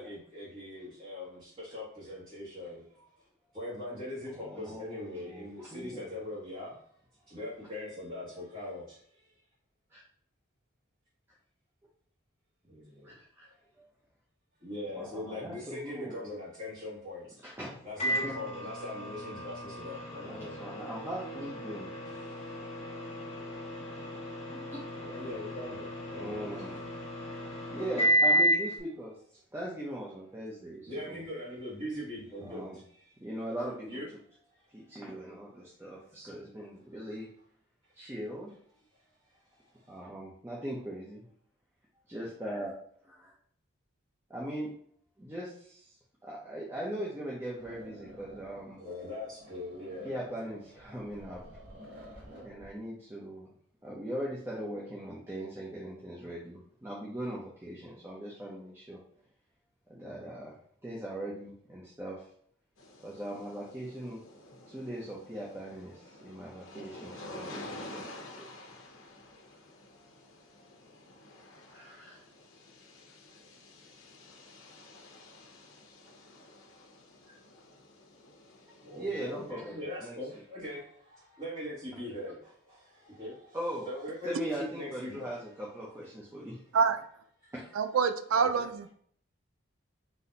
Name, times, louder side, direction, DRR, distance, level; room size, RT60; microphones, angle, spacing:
voice 1, 0.0-3.1 3.5-6.8 7.3-9.2 12.7-13.2 14.6-17.5 17.8-20.6 22.1-22.4 25.0-26.5 30.9-33.1 33.8-34.1 34.6-34.8 39.2-40.0 48.8-50.2 78.8-85.3 87.4-87.5 88.3-88.7, left 1 dB, 30° right, -10 dB, 1.5 m, -41 dB
voice 2, 4.3-6.0 9.9-10.0 12.9-13.5 13.8-13.9 14.9-16.3 17.4-18.5 20.2-21.9 24.5-24.6 26.1-26.8 27.7-29.2 29.5-31.2 32.4-32.8 33.2-33.9 34.7-37.3 37.9-38.5 39.9-41.3 42.1-42.7 43.0-43.3 44.3-44.7 45.2-46.0 46.2-48.8 50.0-51.4 52.4-53.5 53.8-59.0 59.9-60.5 60.8-62.3 63.0-64.2 64.7-68.5 71.7-72.2 79.0-80.1 83.5-83.9 84.2-86.6 87.5-87.7, right 1 dB, 10° right, -6 dB, 0.7 m, -40 dB
Microwave oven, 18.0-28.8, right 1 dB, 35° left, 1.1 m, -32 dB
sound 1, 47.6-52.7, equal, 50° right, 1.6 m, -51 dB
sound 2, 62.8-79.5, left 1 dB, 80° left, 0.8 m, -50 dB
voice 3, 87.8-88.9, right 5 dB, 85° right, 10 dB, 0.4 m, -26 dB
4.1 x 2.8 x 3.9 m, 0.62 s
head